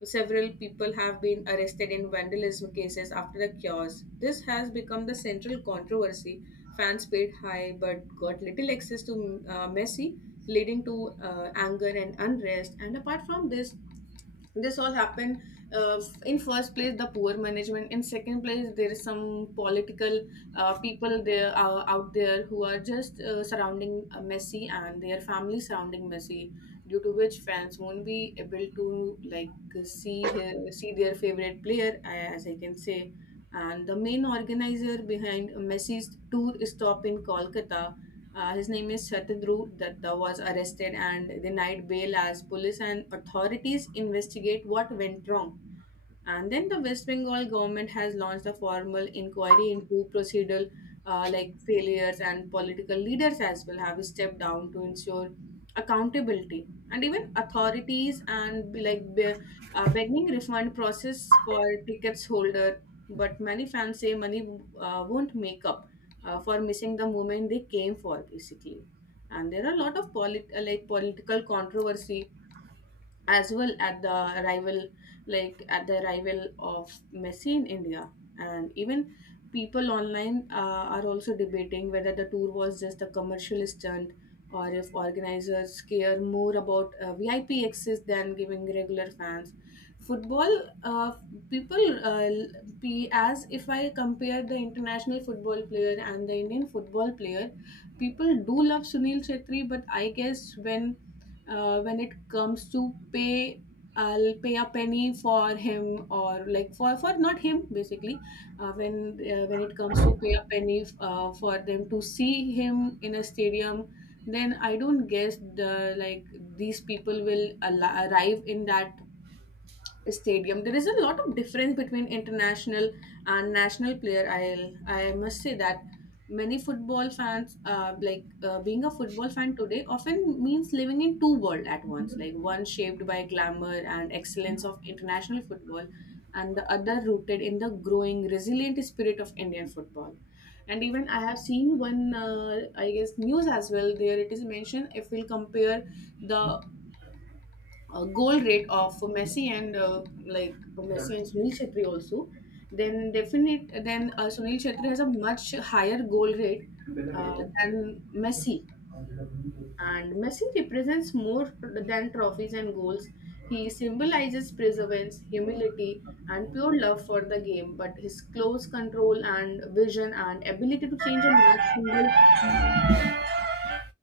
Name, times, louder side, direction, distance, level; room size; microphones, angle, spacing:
voice 1, 0.0-6.4 6.8-10.2 10.5-13.7 14.5-15.4 15.7-20.3 20.5-26.5 26.8-29.5 29.7-33.1 33.5-37.9 38.3-45.5 46.3-50.7 51.0-55.3 55.7-62.8 63.1-65.9 66.2-68.8 69.3-72.2 73.3-78.1 78.4-79.2 79.5-84.1 84.5-89.5 89.8-101.0 101.5-103.5 104.0-113.9 114.3-119.0 120.1-125.8 126.3-135.9 136.3-140.1 140.4-145.8 146.2-146.6 147.9-152.3 152.7-156.6 157.1-158.6 159.8-163.1 163.5-166.0 166.3-172.1, left 2 dB, 50° left, 0.8 m, -29 dB
voice 2, 157.0-157.3 159.1-159.7 171.0-173.8, right 3 dB, 55° right, 0.4 m, -22 dB
6.0 x 2.1 x 2.4 m
head